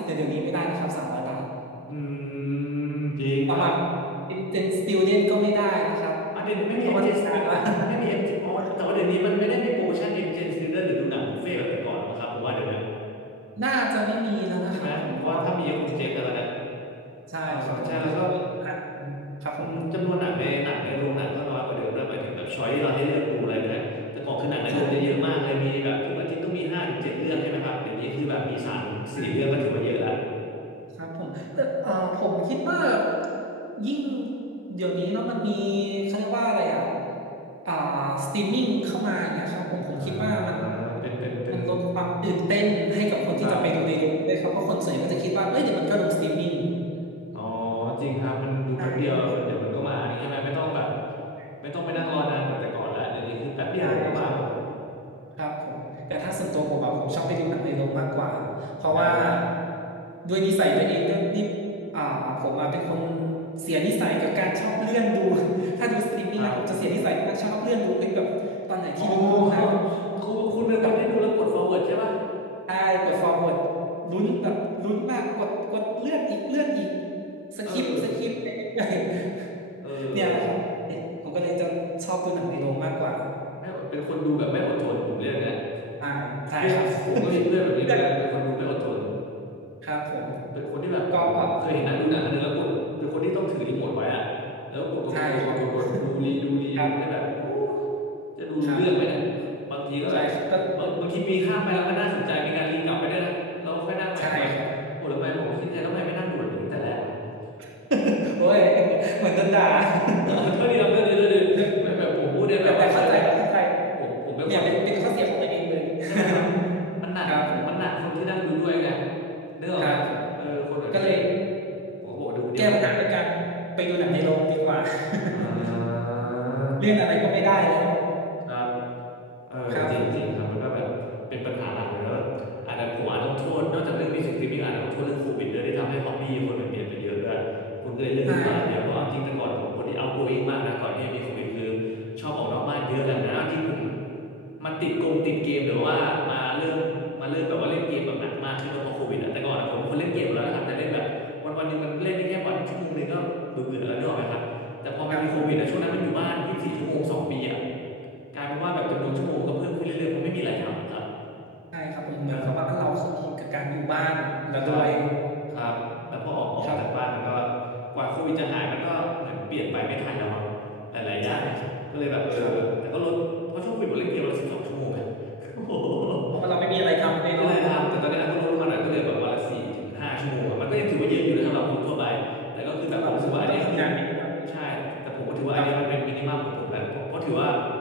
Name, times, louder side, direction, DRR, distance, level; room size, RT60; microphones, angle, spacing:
voice 1, 0.0-1.4 3.5-3.7 4.3-6.2 6.9-7.9 13.6-15.8 16.1-16.2 17.3-18.0 18.6-19.8 24.7-25.3 29.2-29.4 31.0-33.1 33.8-34.3 34.7-36.9 37.6-40.7 41.5-46.7 47.3-47.5 48.8-49.2 51.9-52.1 53.8-54.1 55.4-58.5 58.8-59.4 60.2-61.5 61.9-63.4 63.6-68.3 68.7-69.7 70.8-71.0 72.7-73.6 74.0-77.0 77.6-79.5 79.9-80.5 80.9-81.8 82.0-83.3 86.0-86.9 87.2-87.3 87.9-88.0 89.8-90.3 91.1-91.5 95.1-95.4 96.8-96.9 98.6-98.8 100.1-100.6 104.2-104.7 107.9-110.4 111.5-111.7 112.7-113.8 114.5-116.5 117.3-117.7 119.8-120.2 120.9-121.2 122.6-123.4 123.8-125.7 126.8-128.0 129.7-130.2 138.3-138.6 155.1-155.5 161.7-165.1 166.0-166.1 166.6-166.8 171.3-171.6 172.3-172.5 175.9-177.5 182.9-184.5 185.6-185.8, right 1 dB, 70° right, -1 dB, 1.9 m, -25 dB
voice 2, 1.9-3.7 6.3-7.2 7.8-12.8 14.7-16.5 17.5-18.3 19.6-23.8 24.1-30.1 39.9-41.7 43.4-43.6 47.3-50.9 51.6-54.4 58.9-59.3 66.4-66.6 69.0-72.1 77.7-78.1 79.8-80.4 83.6-85.6 86.6-86.8 87.0-89.1 90.3-92.7 93.0-94.2 94.7-97.8 98.4-99.2 99.7-100.3 100.8-103.3 103.6-104.5 105.0-107.1 110.2-113.2 114.0-115.0 116.1-116.4 117.0-117.3 117.6-119.0 119.6-120.0 120.4-121.2 122.0-122.8 125.3-126.8 128.5-128.7 129.5-130.9 131.3-132.2 132.6-137.4 137.8-143.9 144.6-151.0 151.4-154.4 154.8-157.6 158.3-161.0 162.3-162.5 164.6-164.8 165.5-165.8 166.1-167.5 167.9-170.5 170.9-171.5 171.9-173.2 173.5-175.0 175.4-176.2 177.3-183.9 184.5-187.5, left 1 dB, 75° left, -3 dB, 2.3 m, -26 dB
13.5 x 9.6 x 3.9 m, 2.6 s
head